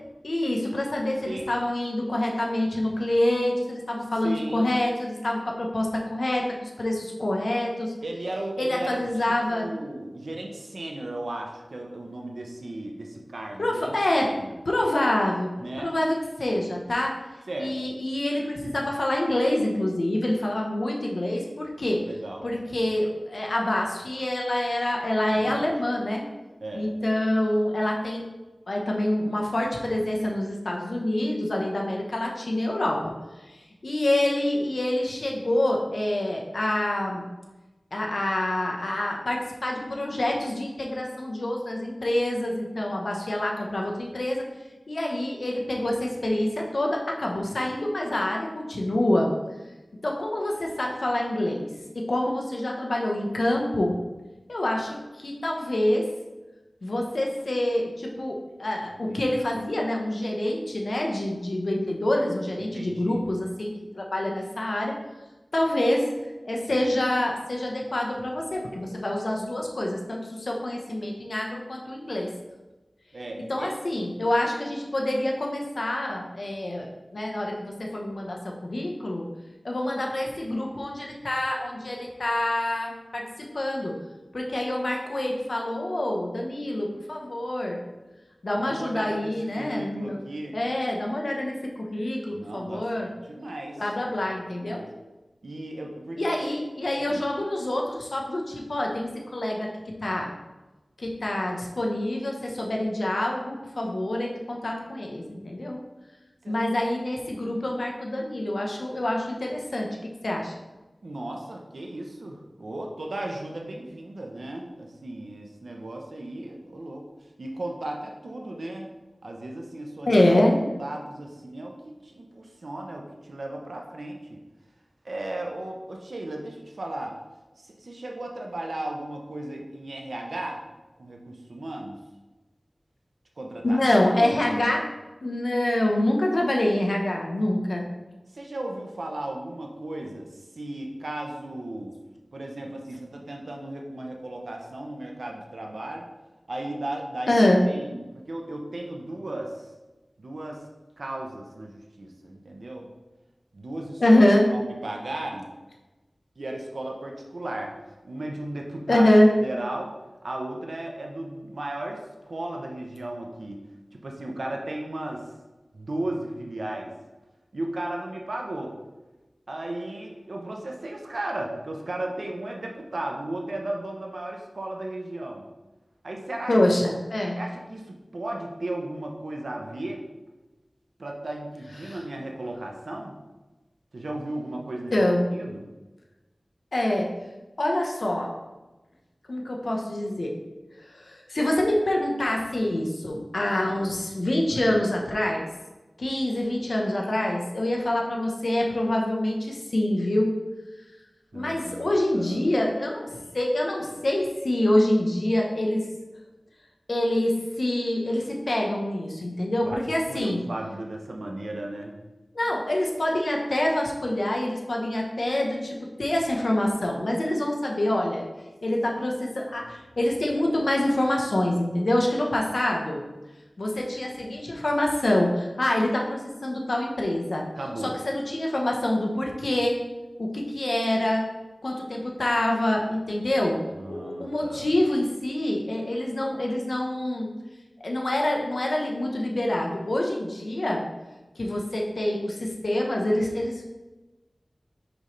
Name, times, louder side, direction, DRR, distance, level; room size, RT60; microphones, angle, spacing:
voice 1, 0.2-7.9 8.6-9.7 13.6-14.3 14.7-15.5 15.8-17.1 17.6-22.0 22.4-26.2 26.7-28.3 28.7-33.1 33.8-37.3 37.9-44.4 44.9-49.3 50.0-51.7 51.9-53.9 54.5-56.0 56.8-64.9 65.5-66.0 66.4-72.3 73.5-79.3 79.6-84.0 84.3-87.8 88.4-90.2 90.5-93.1 93.8-94.8 96.2-100.3 101.0-105.8 106.5-109.9 110.2-110.5 120.1-120.6 133.6-134.8 135.2-137.9 147.3-147.7 154.0-154.4 158.9-159.3 176.5-177.4 181.8-182.0 184.9-185.4 186.7-187.1 187.6-188.3 189.3-190.3 190.9-195.5 196.0-200.3 201.3-205.9 206.9-210.4 212.3-218.3 218.6-223.0 223.6-227.5 227.8-229.8 230.2-231.3 231.6-233.6 233.9-237.3 237.8-240.9 241.4-243.6, left 1 dB, 80° left, 0 dB, 0.9 m, -26 dB
voice 2, 4.2-4.7 8.0-13.9 14.2-14.6 15.6-15.9 17.5-17.7 22.1-22.5 25.3-25.6 26.6-26.9 45.7-45.8 58.9-59.2 62.6-63.2 66.7-66.9 73.1-73.7 88.6-90.6 92.3-94.9 95.4-96.5 97.1-97.2 106.4-106.5 111.0-117.0 117.4-118.9 119.2-120.2 120.6-124.4 125.0-127.2 127.6-130.6 131.0-131.9 133.4-134.7 138.3-141.9 142.3-146.1 146.5-147.4 147.7-149.7 150.2-150.6 151.0-151.7 152.0-152.9 153.5-155.5 156.4-157.7 158.0-159.1 159.4-159.9 160.2-163.6 163.9-165.3 165.7-166.9 167.5-168.7 169.5-175.4 176.0-176.5 177.3-180.0 181.0-183.1 183.9-184.9 185.3-185.6 201.3-202.3 209.7-209.8 210.1-212.0 227.6-228.0 233.7-234.7, right 1 dB, 85° right, 1 dB, 0.7 m, -35 dB
6.1 x 5.1 x 3.2 m, 1.1 s
wide cardioid pair, 45°, 0 cm